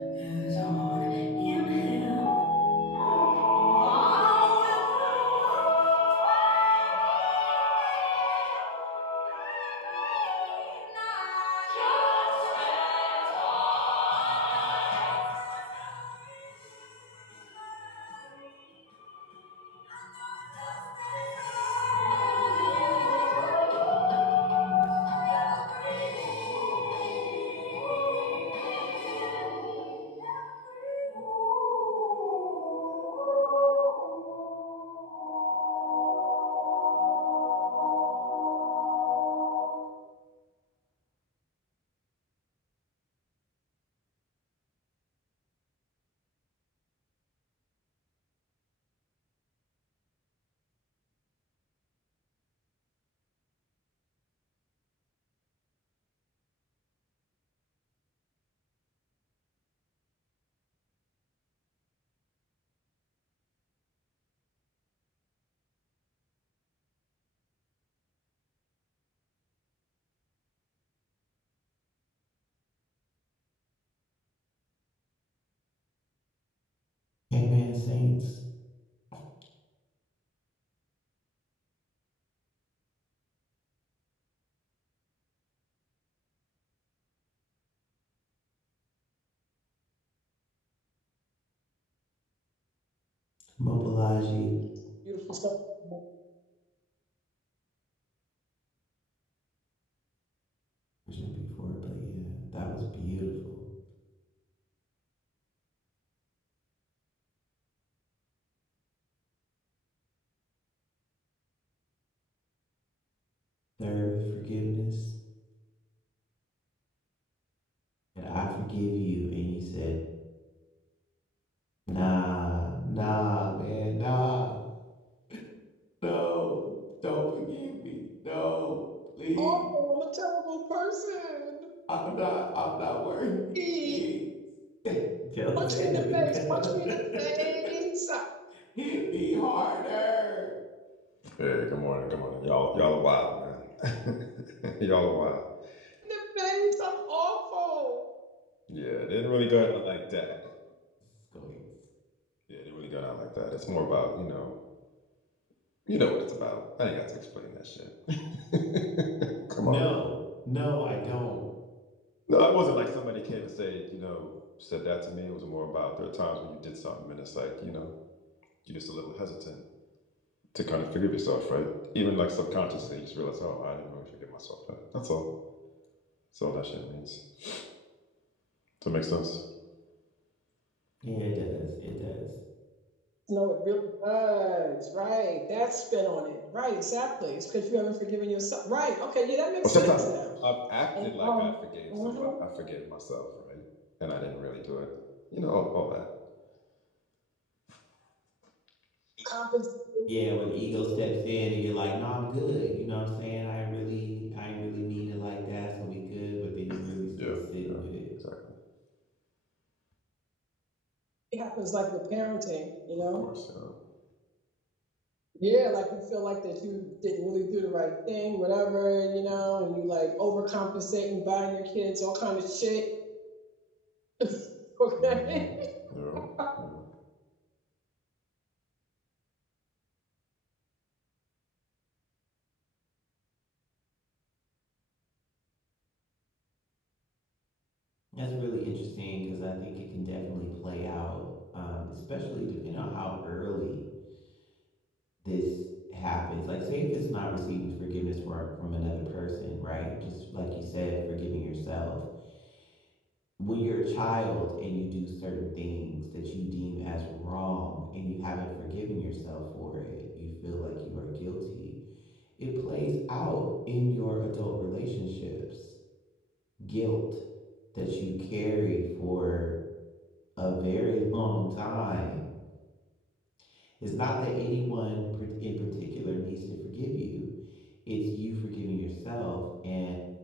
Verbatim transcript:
Is on in him. Amen, saints. Mobilaji. Beautiful stuff. Before, but yeah, that was beautiful. Third, forgiveness. And I forgive you. And you said, nah, nah, man, nah. No, don't forgive me. No, please. Oh, I'm a terrible person. I'm not, I'm not worthy. Please. Punch me in the face. Punch me in the face. Hit me harder. Hey, good morning. Good morning. Y'all, y'all are wild, man. Y'all are wild. In the face, I'm awful. Yeah, it didn't really go out like that. Go ahead. Yeah, it didn't really go down like that. It's more about, you know, you know what it's about. I ain't got to explain that shit. Come on. No, no, I don't. No, it wasn't like somebody came and say, you know, said that to me. It was more about there are times when you did something and it's like, you know, you're just a little hesitant to kind of forgive yourself, right? Even like subconsciously, you just realize, oh, I didn't really forgive myself. Right? That's all. That's all that shit means. Does that make sense? Yeah, it does. It does. No, it really does. Right. That spin on it. Right. Exactly. It's because you haven't forgiven yourself. Right. Okay. Yeah, that makes well, sense now. I've acted and, like um, I forgave mm-hmm. someone. I forgave myself, right? And I didn't really do it. You know, all, all that. Yeah, when ego steps in and you're like, no, I'm good. You know what I'm saying? I ain't really, I ain't really mean it like that, so we good. But then you really still yeah, sitting yeah, with it. Exactly. It happens like with parenting, you know? Of course, yeah. Yeah, like you feel like that you didn't really do the right thing, whatever, you know, and you like overcompensating, buying your kids all kind of shit. Okay. Mm-hmm. Yeah. Yeah. That's really interesting because I think it can definitely play out, um, especially depending on how early this happens. Like, say if it's not receiving forgiveness for, from another person, right? Just like you said, forgiving yourself. When you're a child and you do certain things that you deem as wrong and you haven't forgiven yourself for it, you feel like you are guilty. It plays out in your adult relationships. Guilt that you carry for a very long time. It's not that anyone in particular needs to forgive you. It's you forgiving yourself. And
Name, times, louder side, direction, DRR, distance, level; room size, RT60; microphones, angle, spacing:
voice 1, 0.0-40.0 77.3-78.4 93.6-94.5 101.1-103.3 113.8-115.0 118.1-119.9 121.9-124.6 126.0-128.8 129.2-129.5 131.9-133.6 133.8-134.2 134.8-135.0 135.3-136.1 136.5-137.4 138.8-140.5 151.3-151.5 159.6-160.1 160.4-161.4 181.0-182.2 200.1-208.0 238.2-241.2 241.5-243.8 245.2-245.6 245.9-252.0 253.4-261.7 262.4-265.6 266.6-267.2 267.7-269.5 270.4-272.3 273.8-277.3 277.9-279.9, left 2 dB, 30° left, -3 dB, 4.8 m, -30 dB
voice 2, 95.0-95.5 95.8-96.0 129.4-131.7 133.5-134.0 135.6-138.2 146.0-148.0 183.3-190.2 191.0-191.5 191.9-192.4 199.2-199.7 199.9-200.1 211.3-213.2 215.4-222.8 224.2-224.5 224.8-225.7 226.4-226.5, right 1 dB, 35° right, 3 dB, 1.2 m, -30 dB
voice 3, 141.4-144.2 144.6-145.9 148.7-150.5 152.5-154.5 155.9-159.8 162.3-164.3 164.6-167.9 168.7-169.6 170.5-171.7 171.9-174.5 174.9-175.2 176.3-177.6 178.8-179.4 189.6-190.1 190.4-193.6 194.0-194.9 195.3-196.0 197.7-197.8 204.9-205.3 206.7-206.9 207.2-207.4 207.7-207.8 208.2-208.4 213.3-213.7 225.0-225.5 225.9-226.2 226.6-226.7, left 2 dB, 65° left, 3 dB, 1.2 m, -30 dB
22.0 x 12.5 x 2.3 m, 1.2 s
head